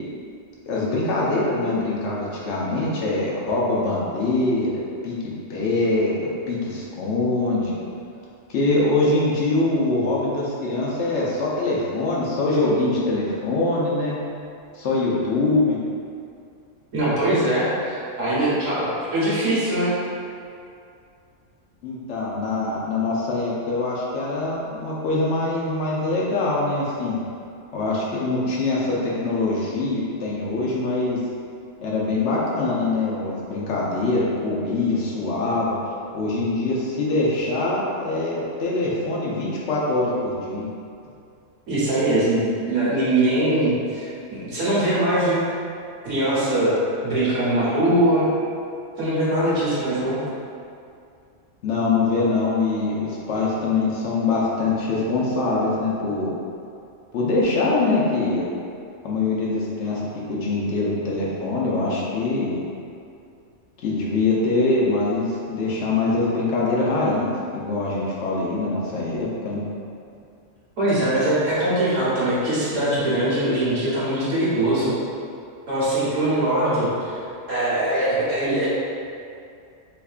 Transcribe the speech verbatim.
As brincadeiras, né, brincava antigamente é rouba-bandeira, pique-pega, pique-esconde. Porque hoje em dia o hobby das crianças é só telefone, só joguinho de telefone, né? Só YouTube. Não, pois é. Ainda, claro, fica difícil, né? Então, na, na nossa época, eu acho que era uma coisa mais, mais legal, né? Assim, eu acho que não tinha essa tecnologia que tem hoje, mas era bem bacana, né? As brincadeiras, corria, suava. Hoje em dia, se deixar, é telefone vinte e quatro horas por dia. Isso aí mesmo. N- Ninguém. Você não vê mais, né? Criança brincando na rua. Você não vê nada disso mais, não. Não, não vê não. E os pais também são bastante responsáveis, né? Por, por deixar, né? Que a maioria das crianças fica o dia inteiro no telefone. Eu acho que que devia ter mais, deixar mais as brincadeiras raiz, igual a gente fala aí na nossa época, né? Pois é, mas é, é complicado também, porque cidade grande hoje em dia tá muito perigoso. Então, assim, por um lado, é, é, é,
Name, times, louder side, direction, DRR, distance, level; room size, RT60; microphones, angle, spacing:
voice 1, 0.7-5.2 5.5-6.1 6.5-7.8 8.5-14.2 14.7-15.8 21.8-27.2 27.7-31.2 31.8-35.8 36.1-40.7 51.6-56.3 57.1-58.5 59.0-62.6 63.8-69.6, left 2 dB, 65° left, -5 dB, 0.9 m, -23 dB
voice 2, 16.9-19.9 41.7-45.4 46.0-48.3 49.0-50.2 70.8-74.9 75.7-77.1 77.5-78.7, right 1 dB, 75° right, -10 dB, 1.6 m, -22 dB
3.5 x 3.4 x 2.4 m, 2.4 s
omnidirectional pair, 1.3 m